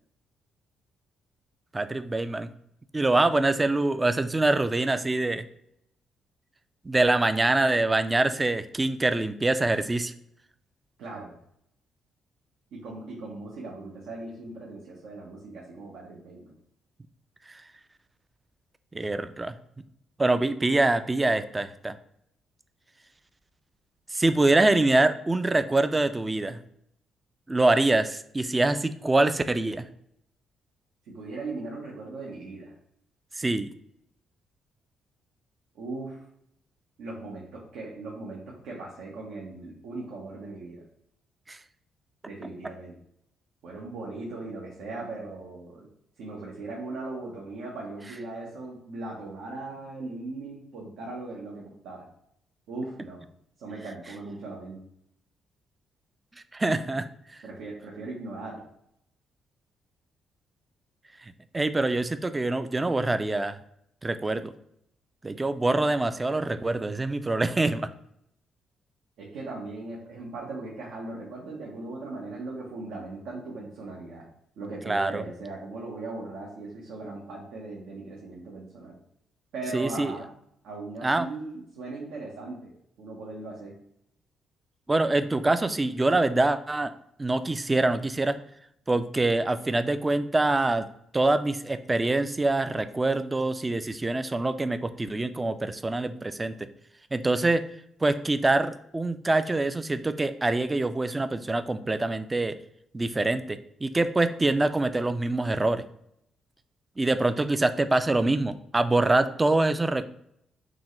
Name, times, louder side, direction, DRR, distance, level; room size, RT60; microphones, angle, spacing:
voice 1, 1.7-2.5 2.9-5.4 6.8-10.1 17.5-17.6 18.9-19.5 20.2-22.0 24.1-26.6 27.5-29.9 33.4-33.7 41.5-41.6 56.5-57.1 61.5-63.6 64.0-64.5 65.2-67.9 74.9-75.2 79.7-80.1 81.0-81.3 84.9-86.9 87.2-88.4 88.9-90.9 91.1-96.5 97.1-97.6 98.0-102.6 102.9-105.8 107.0-110.0, right 2 dB, 20° right, 11 dB, 0.3 m, -25 dB
voice 2, 11.0-11.4 12.7-16.5 31.0-32.7 35.7-36.2 37.0-40.8 42.2-43.0 43.6-45.9 46.2-52.0 52.7-53.2 53.6-54.8 57.4-58.6 69.2-74.2 74.6-79.0 79.5-80.3 80.6-82.7 83.0-83.8, right 2 dB, 85° right, -3 dB, 0.9 m, -38 dB
5.9 x 2.1 x 3.1 m, 0.73 s
cardioid pair, 90°, 0 cm